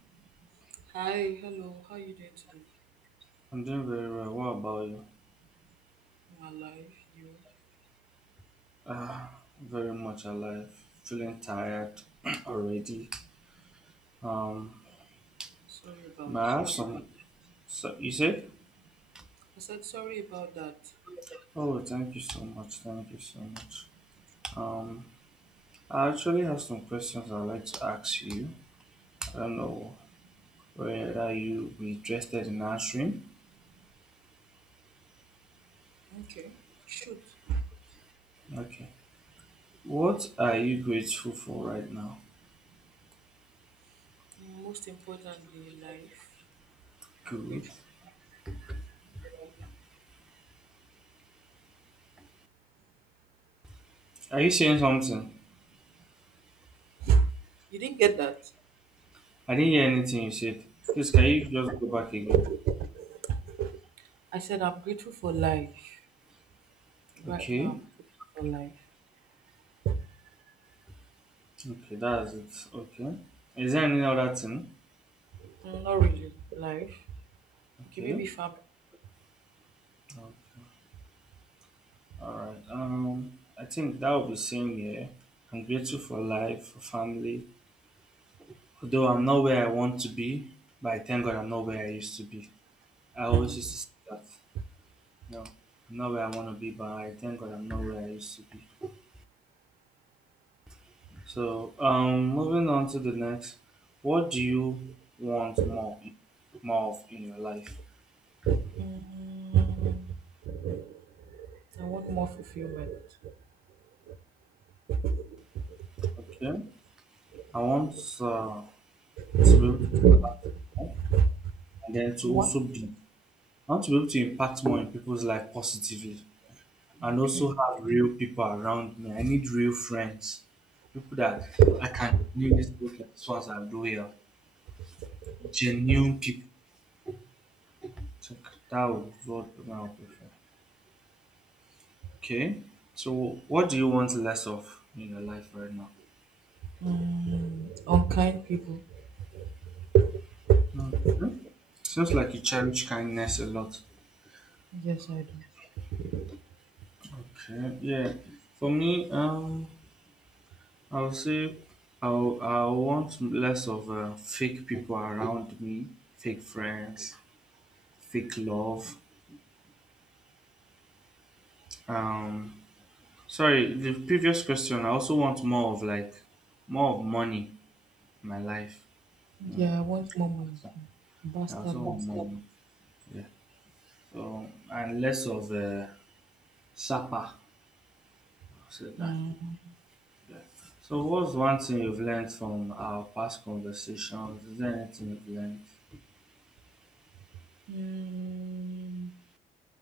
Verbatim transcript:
Hi, hello, how you doing today? I'm doing very well. What about you? I'm alive, you. Ah, very much alive. Feeling tired already. Um, Sorry may about I have sorry about some? So you said? I said sorry about that. Oh, thank you so much. Thank you so much. Um, I actually have some questions I'd like to ask you. I don't know whether you be interested in answering. Okay. Shoot. Okay. What are you grateful for right now? Most importantly, life. I'm Good. grateful. Are you saying something? You didn't get that? I didn't hear anything you said. Please, can you just go back again? I said I'm grateful for life. Right now, Okay. I'm grateful for life. Okay, that's it. Okay. Is there any other thing? Mm, Not really life. Okay, maybe Okay. family. Okay. All right. Um, I think that will be same here. I'm grateful for life, for family. Although I'm not where I want to be, but I thank God I'm not where I used to be. I always used to say that. No, I'm not where I want to be, but I thank God I'm not where I used to be. So, um, moving on to the next. What do you want more, more of in your life? Mm, I want more fulfillment. Okay. I want uh, to be able to impact more, and then to What? also be I want to be able to impact more in people's life positively and also have real people around me. I need real friends, people that I can genuinely say, okay, this ones are loyal, genuine people. So that would what I would prefer. Okay, so what do you want less of in your life right now? Mm, unkind people. Okay. Seems like you cherish kindness a lot. Yes, I do. Okay, yeah. For me, um, I would say I I want less of uh, fake people around me, fake friends, fake love. Um, sorry, the previous question. I also want more of like more of money in my life. Yeah, Yeah, I want more money so too. I Bastard also want money. more money. Yeah. So and less of uh, sapa. I'll say that. Mm, Yeah. So what's one thing you've learned from our past conversations? Is there anything you've learned? mm,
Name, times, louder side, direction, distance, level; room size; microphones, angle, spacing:
voice 1, 0.9-2.6 6.4-7.4 15.7-16.4 19.6-20.7 36.1-36.6 36.9-37.2 37.5-37.6 44.4-46.2 47.3-47.6 49.3-49.7 57.0-57.3 57.7-58.4 61.1-61.2 62.3-63.8 64.3-66.0 67.2-67.8 68.4-68.7 69.8-70.0 75.4-77.0 77.9-78.5 93.3-93.6 105.6-105.7 108.5-110.1 110.5-111.0 111.3-113.3 114.1-114.2 114.9-116.4 117.3-117.4 119.2-120.2 120.4-120.5 120.9-121.3 122.2-122.5 127.0-127.5 131.6-131.8 132.1-132.2 132.5-132.6 135.2-135.5 146.8-149.0 149.3-149.5 149.9-150.1 150.5-150.6 150.9-151.2 154.7-155.4 156.0-156.3 179.4-180.9 181.2-182.0 189.0-189.7 197.7-199.1, right 7 dB, 65° right, 0.5 m, -28 dB
voice 2, 3.5-5.1 8.9-9.3 9.6-10.7 11.1-11.9 12.2-13.2 14.2-14.8 15.4-15.5 16.3-17.0 17.7-18.5 21.1-23.8 24.4-25.0 25.9-28.5 29.2-29.9 30.8-33.2 38.5-38.9 39.8-42.2 47.3-47.7 48.5-48.6 54.3-55.3 59.5-60.6 61.0-62.4 67.2-67.8 71.6-73.2 73.6-74.7 78.0-78.2 80.1-80.3 82.2-83.3 83.6-85.1 85.5-87.4 88.8-90.5 90.8-92.5 93.2-94.2 95.3-95.5 95.9-98.9 101.3-103.5 104.0-104.9 105.2-105.9 106.6-107.7 116.4-116.6 117.5-118.7 119.5-119.8 120.8-120.9 121.8-122.9 123.7-126.2 127.0-130.4 130.9-131.6 132.0-132.6 133.2-134.1 135.4-136.4 137.1-137.2 137.8-138.1 138.7-139.9 140.2-140.3 142.2-142.7 143.0-145.9 146.9-147.0 150.8-150.9 151.2-151.4 151.8-153.8 155.6-155.7 157.1-159.7 160.9-161.6 162.0-165.9 166.2-167.2 168.1-169.0 171.9-172.6 173.3-176.2 176.7-177.5 178.2-178.7 179.5-179.7 181.5-182.4 183.1-183.2 184.1-185.9 186.8-187.4 188.7-189.1 190.3-190.4 190.9-195.6, right 2 dB, 5° right, 0.3 m, -30 dB
5.3 x 3.4 x 2.5 m
cardioid pair, 110°, 17 cm